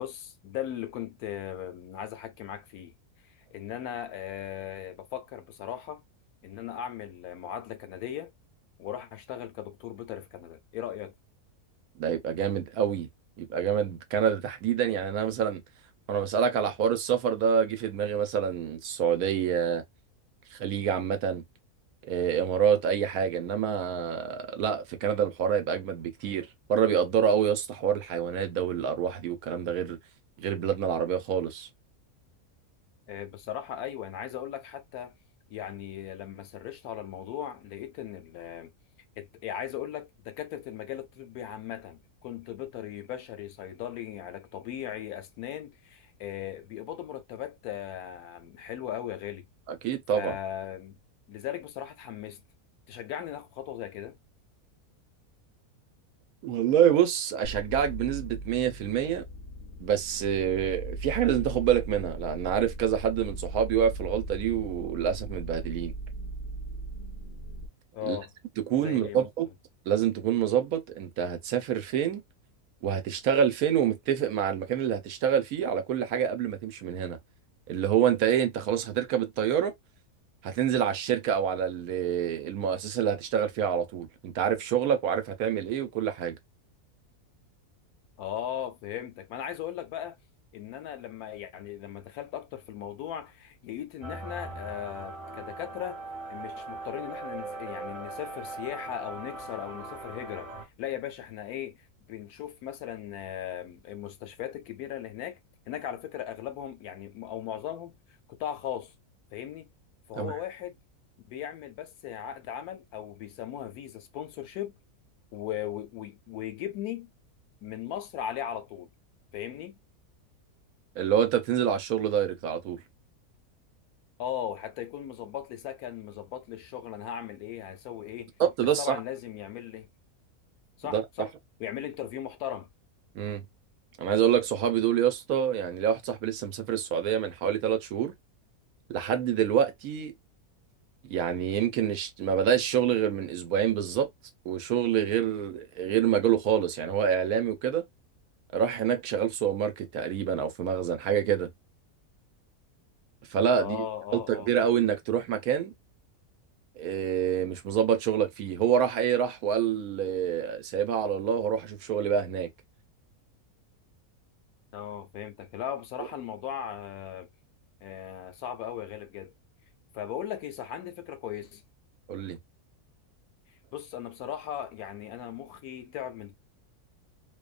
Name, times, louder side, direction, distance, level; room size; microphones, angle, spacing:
voice 1, 0.0-2.9 3.2-6.0 6.4-8.3 8.8-11.1 33.1-35.1 35.5-38.7 39.2-49.4 50.1-51.0 51.3-52.4 52.9-54.2 67.9-68.3 68.8-69.2 88.2-90.2 90.5-96.0 96.3-100.5 100.8-101.7 102.1-105.4 105.7-107.9 108.3-108.9 109.3-109.7 110.1-110.8 111.3-114.7 115.3-117.1 117.6-118.9 119.3-119.8 124.2-128.3 128.8-129.9 130.8-131.3 131.6-132.7 153.5-154.5 164.7-167.3 167.8-169.3 169.9-171.6 173.7-176.3, left 10 dB, 80° left, 1.1 m, -38 dB
voice 2, 12.0-13.1 13.4-15.6 16.1-19.8 20.5-21.4 22.1-30.0 30.4-31.7 49.7-50.4 56.4-59.2 59.8-65.9 68.0-68.2 68.7-69.5 69.9-72.2 72.8-77.2 77.7-79.7 80.4-86.4 110.2-110.3 121.0-122.8 128.4-129.0 130.9-131.0 133.1-133.4 134.0-138.1 138.9-140.1 141.0-144.1 144.4-147.8 148.5-151.5 153.3-153.9 154.1-155.7 156.8-162.5 166.0-166.1 172.1-172.4, right 9 dB, 75° right, 1.1 m, -27 dB
sound 1, 57.4-67.7, right 2 dB, 60° left, 0.7 m, -38 dB
sound 2, 94.0-100.6, right 2 dB, 40° right, 0.9 m, -40 dB
2.7 x 2.1 x 2.3 m
omnidirectional pair, 1.6 m